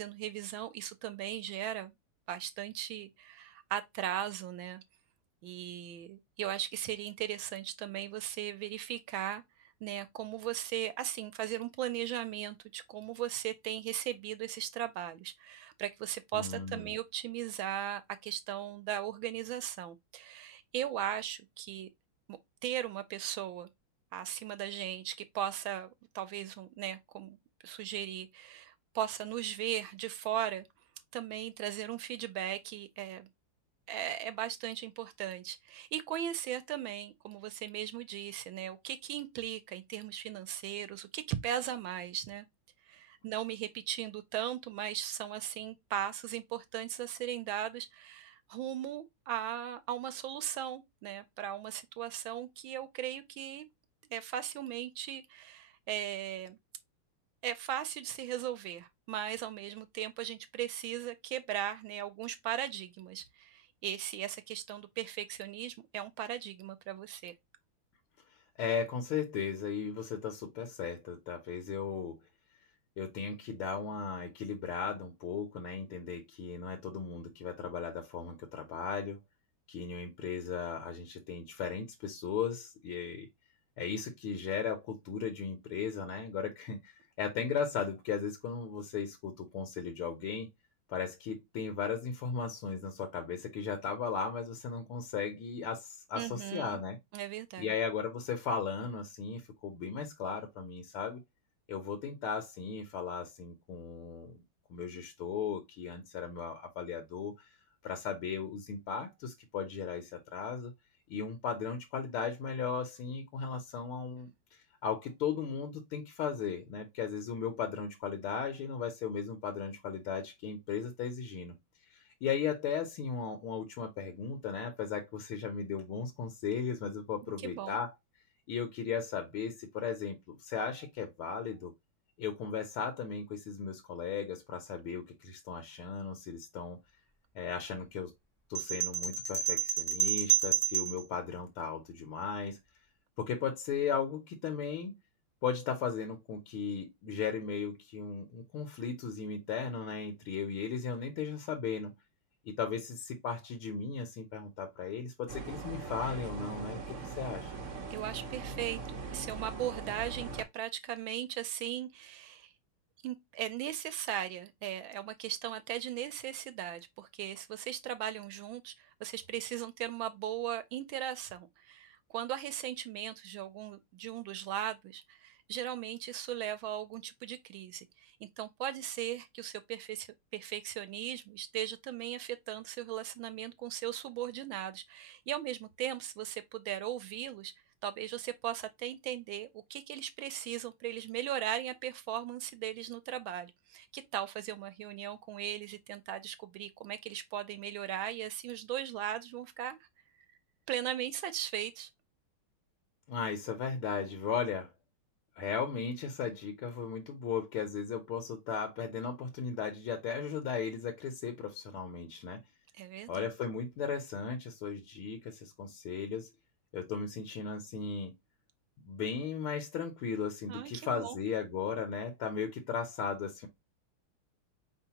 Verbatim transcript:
fazendo revisão, isso também gera bastante atraso, né. E eu acho que seria interessante também você verificar, né, como você assim, fazer um planejamento de como você tem recebido esses trabalhos, para que você possa também Hum. otimizar a questão da organização. Eu acho que mo ter uma pessoa acima da gente que possa, talvez um né, como sugerir, possa nos ver de fora, também trazer um feedback, eh, é é bastante importante. E conhecer também, como você mesmo disse, né, o que que implica em termos financeiros, o que que pesa mais, né. Não me repetindo tanto, mas são, assim, passos importantes a serem dados rumo a a uma solução, né, para uma situação que eu creio que é facilmente, eh, é fácil de se resolver, mas ao mesmo tempo a gente precisa quebrar, né, alguns paradigmas. Esse essa questão do perfeccionismo é um paradigma para você. É, com certeza, e você tá super certa. Talvez eu eu tenha que dar uma equilibrada um pouco, né, entender que não é todo mundo que vai trabalhar da forma que eu trabalho, que em uma empresa a gente tem diferentes pessoas, e aí é isso que gera a cultura de uma empresa, né. Agora que é até engraçado, porque às vezes quando você escuta o conselho de alguém, parece que tem várias informações na sua cabeça que já estava lá, mas você não consegue as associar, Uhum. né. É E verdade. aí agora você falando, assim, ficou bem mais claro para mim, sabe. Eu vou tentar sim, falar, assim, com com o meu gestor, que antes era meu a avaliador, para saber os impactos que pode gerar esse atraso, e um padrão de qualidade melhor, assim, com relação a um ao que todo mundo tem que fazer, né, porque às vezes o meu padrão de qualidade não vai ser o mesmo padrão de qualidade que a empresa está exigindo. E aí até, assim, uma uma última pergunta, né, apesar que você já me deu bons conselhos, mas eu vou Que bom. aproveitar, e eu queria saber se, por exemplo, você acha que é válido eu conversar também com esses meus colegas para saber o que que eles estão achando, se eles estão, eh, achando que eu estou sendo muito perfeccionista, se o meu padrão está alto demais, porque pode ser algo que também pode estar fazendo com que gere meio que um um conflitozinho interno, né, entre eu e eles, e eu nem esteja sabendo. E talvez se se partir de mim, assim, perguntar para eles, pode ser que eles me falem ou não, né. O que que você acha? Eu acho perfeito. Isso é uma abordagem que é praticamente, assim, im é necessária. É é uma questão até de necessidade, porque se vocês trabalham juntos, vocês precisam ter uma boa interação. Quando há ressentimentos de algum de um dos lados, geralmente isso leva a algum tipo de crise. Então pode ser que o seu perfecio perfeccionismo esteja também afetando seu relacionamento com seus subordinados. E ao mesmo tempo, se você puder ouvi-los, talvez você possa até entender o que que eles precisam para eles melhorarem a performance deles no trabalho. Que tal fazer uma reunião com eles e tentar descobrir como é que eles podem melhorar e assim os dois lados vão ficar plenamente satisfeitos. Ah, isso é verdade, viu. Olha, realmente essa dica foi muito boa, porque às vezes eu posso estar perdendo a oportunidade de até ajudar eles a crescer profissionalmente, né. É Olha, verdade. foi muito interessante as suas dicas, seus conselhos. Eu estou me sentindo, assim, bem mais tranquilo, assim, do Ai, que que bom. fazer agora, né. Tá meio que traçado, assim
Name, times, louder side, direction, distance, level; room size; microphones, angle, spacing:
voice 1, 0.0-1.9 2.3-4.8 5.4-21.9 22.3-23.7 24.1-25.9 26.1-27.4 27.6-30.7 31.1-33.3 33.9-42.5 42.9-53.7 54.1-56.6 57.4-67.3 96.2-96.8 97.1-97.7 127.4-127.8 157.9-162.5 163.0-187.5 187.8-199.8 200.7-201.9 212.8-213.2 220.5-221.2, right 11 dB, 75° right, 1.3 m, -38 dB
voice 2, 16.3-16.9 68.6-72.2 73.0-79.2 79.7-83.3 83.8-86.9 87.2-90.5 90.9-97.0 97.6-101.2 101.7-104.4 104.7-107.3 107.8-110.7 111.1-114.3 114.8-121.5 121.9-127.9 128.5-131.7 132.2-136.8 137.3-138.1 138.5-142.6 143.2-145.0 145.4-151.9 152.4-157.6 203.1-204.7 205.4-212.4 213.1-216.3 216.7-218.1 218.8-223.5, left 6 dB, 75° left, 1.8 m, -36 dB
sound 1, 138.5-141.0, right 10 dB, ahead, 1.2 m, -29 dB
sound 2, 155.3-160.4, right 4 dB, 55° right, 0.9 m, -41 dB
4.6 x 3.9 x 2.8 m
omnidirectional pair, 2.4 m